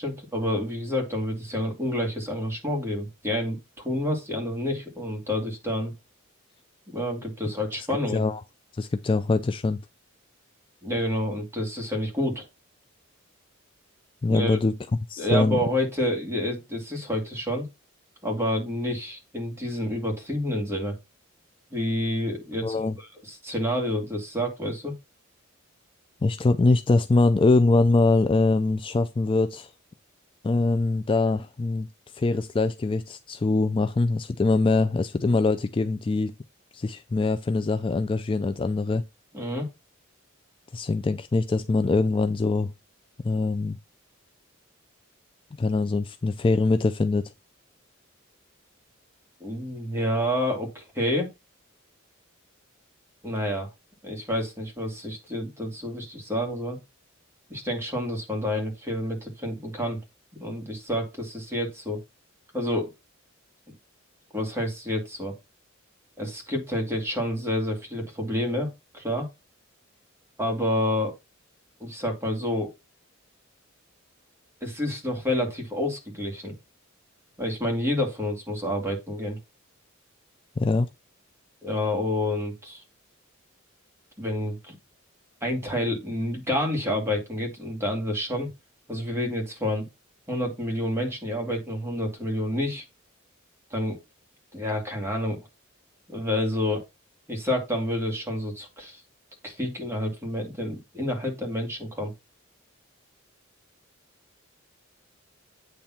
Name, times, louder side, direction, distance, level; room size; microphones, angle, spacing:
voice 1, 0.0-5.9 6.9-8.2 10.8-12.5 14.3-14.6 15.2-17.7 18.2-21.0 21.7-24.9 39.3-39.7 49.4-51.3 53.2-53.7 54.0-56.8 57.5-60.0 60.4-62.0 62.5-62.9 64.3-65.4 66.2-69.3 70.4-71.1 71.8-72.7 74.6-76.5 77.4-79.4 81.6-82.8 84.2-84.7 85.4-88.5 88.9-89.9 90.3-92.8 93.7-94.0 94.5-95.4 96.1-96.8 97.3-99.0 99.4-102.1, left 1 dB, 10° right, 2.5 m, -29 dB
voice 2, 8.7-9.8 14.2-14.7 15.1-15.6 22.6-23.0 26.2-29.7 30.4-31.9 32.1-36.3 36.7-39.0 40.7-42.7 43.2-43.8 45.6-47.3 80.6-80.9, left 3 dB, 25° left, 0.4 m, -23 dB
8.7 x 3.4 x 5.7 m
head